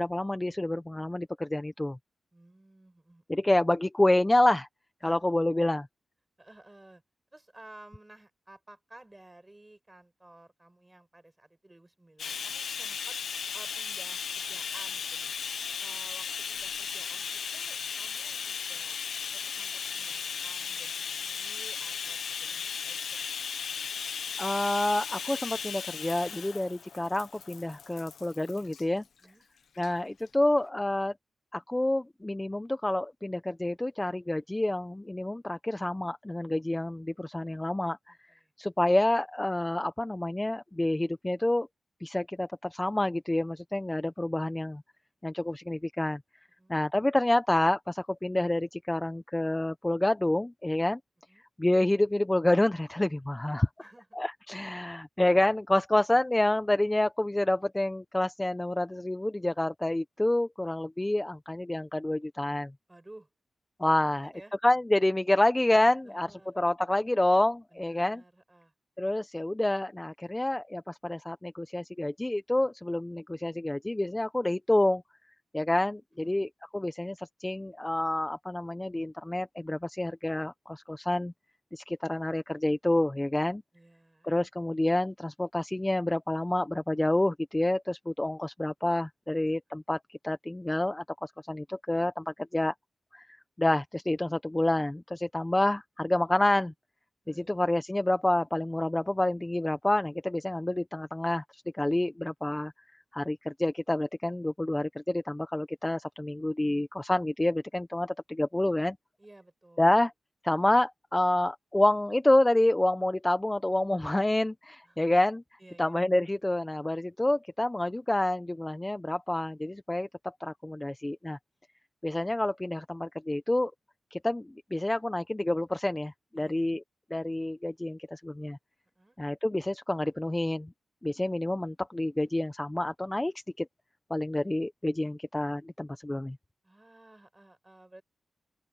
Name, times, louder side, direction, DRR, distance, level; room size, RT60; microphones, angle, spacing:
voice 1, 0.0-2.0 3.3-4.7 5.0-5.9 24.4-29.0 29.8-31.1 31.5-38.2 38.6-41.7 42.0-44.8 45.2-46.2 46.7-51.0 51.6-53.9 54.2-62.7 63.8-64.3 64.6-68.2 69.0-75.0 75.5-81.3 81.7-83.6 84.2-92.7 93.1-96.7 97.3-102.7 103.1-109.0 109.8-110.1 110.4-115.4 115.8-120.1 120.4-121.4 122.0-123.7 124.1-126.8 127.1-128.6 129.2-130.7 131.0-133.7 134.1-136.4, left 1 dB, 15° left, 0.9 m, -28 dB
voice 2, 2.3-3.6 5.0-5.3 6.4-7.0 7.3-13.2 13.5-15.3 15.8-19.0 19.3-23.3 29.2-29.4 38.1-38.5 46.6-46.8 51.3-51.5 53.8-54.1 55.9-56.2 62.9-63.3 64.0-64.5 66.0-66.6 67.7-68.7 76.2-76.5 83.7-84.3 89.3-89.5 97.2-97.5 109.2-109.9 114.8-115.1 115.6-115.9 126.3-126.6 129.0-129.2 136.6-138.0, right 1 dB, 15° right, 7.7 m, -54 dB
Bathtub (filling or washing), 12.2-28.8 29.8-29.9 30.3-30.4, left 7 dB, 85° left, 1.2 m, -36 dB
open air
wide cardioid pair, 105°, 0 cm